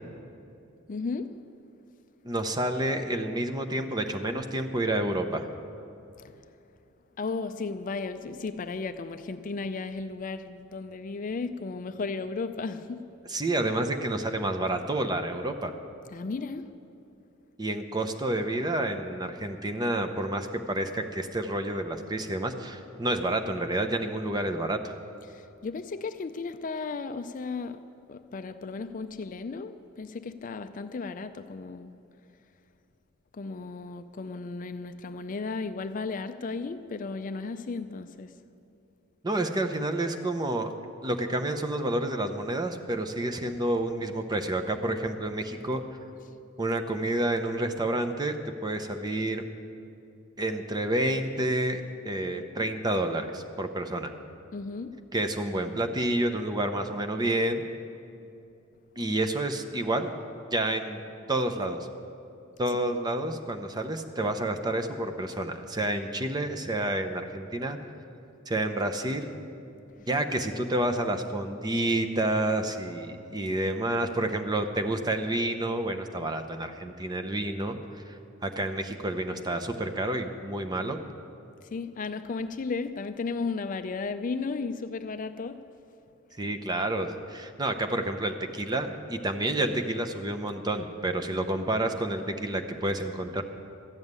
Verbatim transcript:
Ujú. Nos sale el mismo tiempo, de hecho menos tiempo ir a Europa. Oh, sí, vaya, sí, sí, para allá, como Argentina ya es el lugar donde vive, es como mejor ir a Europa. Sí, además de que nos sale más barato volar a Europa. Ah, mira. Y en costo de vida en Argentina, por más que parezca que este rollo de las crisis y demás, no es barato, en realidad ya ningún lugar es barato. Yo pensé que Argentina está, o sea, para, por lo menos para un chileno, pensé que estaba bastante barato, como, como, como en nuestra moneda igual vale harto ahí, pero ya no es así entonces. No, es que al final es como lo que cambian son los valores de las monedas, pero sigue siendo un mismo precio. Acá, por ejemplo, en México, una comida en un restaurante te puede salir entre veinte, eh, treinta dólares por persona, Ujú. que es un buen platillo en un lugar más o menos bien. Y eso es igual ya en todos lados. Todos lados, cuando sales, te vas a gastar eso por persona, sea en Chile, sea en Argentina, sea en Brasil. Ya que si tú te vas a las fonditas y, y demás, por ejemplo, te gusta el vino, bueno, está barato en Argentina el vino. Acá en México el vino está súper caro y muy malo. Sí, ah, no es como en Chile, también tenemos una variedad de vinos y súper barato. Sí, claro. No, acá por ejemplo el tequila, y también ya el tequila subió un montón, pero si lo comparas con el tequila que puedes encontrar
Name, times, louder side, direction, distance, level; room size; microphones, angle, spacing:
voice 1, 0.9-1.4 6.2-6.4 7.2-13.1 16.1-16.7 25.3-27.8 28.1-31.9 33.3-38.3 54.5-54.9 81.7-85.6, left 4 dB, 40° left, 0.4 m, -34 dB
voice 2, 2.2-5.5 13.3-15.7 17.6-24.9 39.2-40.7 41.0-45.8 46.6-48.3 48.6-49.4 50.4-54.1 55.1-57.6 59.0-60.1 60.5-61.0 61.3-61.9 62.6-67.8 68.5-69.3 70.1-77.8 78.1-81.0 86.4-93.4, right 1 dB, 20° right, 0.7 m, -29 dB
13.0 x 7.1 x 9.5 m
head